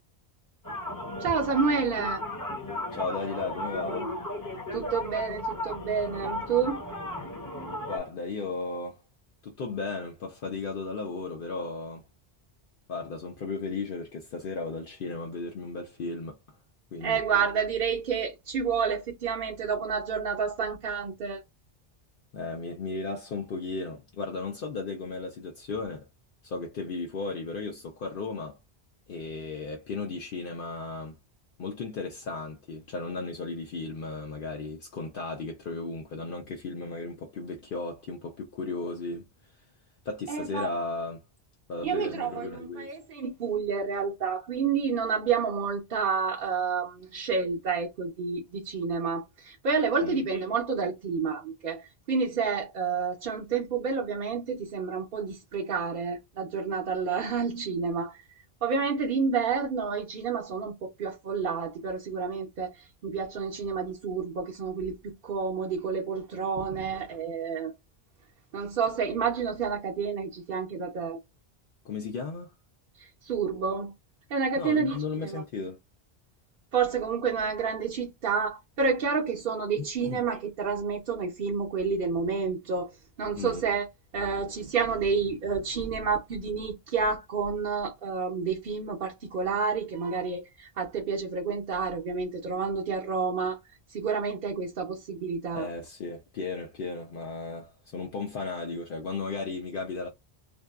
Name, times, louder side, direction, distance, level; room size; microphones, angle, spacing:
sound 1, 0.6-8.0, left 1 dB, 20° left, 0.7 m, -35 dB
voice 1, 1.2-2.2 4.7-6.8 17.0-21.4 40.3-40.7 41.8-58.1 58.6-62.7 63.0-67.7 68.5-71.2 73.0-73.9 74.3-75.4 76.7-82.9 83.2-83.9 84.1-93.6 93.9-95.7, right 5 dB, 60° right, 0.7 m, -29 dB
voice 2, 2.9-4.1 7.9-9.0 9.4-12.0 12.9-16.4 16.9-17.2 22.3-26.1 26.4-28.6 29.1-31.2 31.6-39.2 40.0-41.2 41.7-42.9 50.0-50.3 71.8-72.5 74.6-75.8 79.8-80.2 83.4-83.6 95.5-100.1, left 3 dB, 65° left, 0.7 m, -35 dB
2.6 x 2.2 x 2.2 m
omnidirectional pair, 1.1 m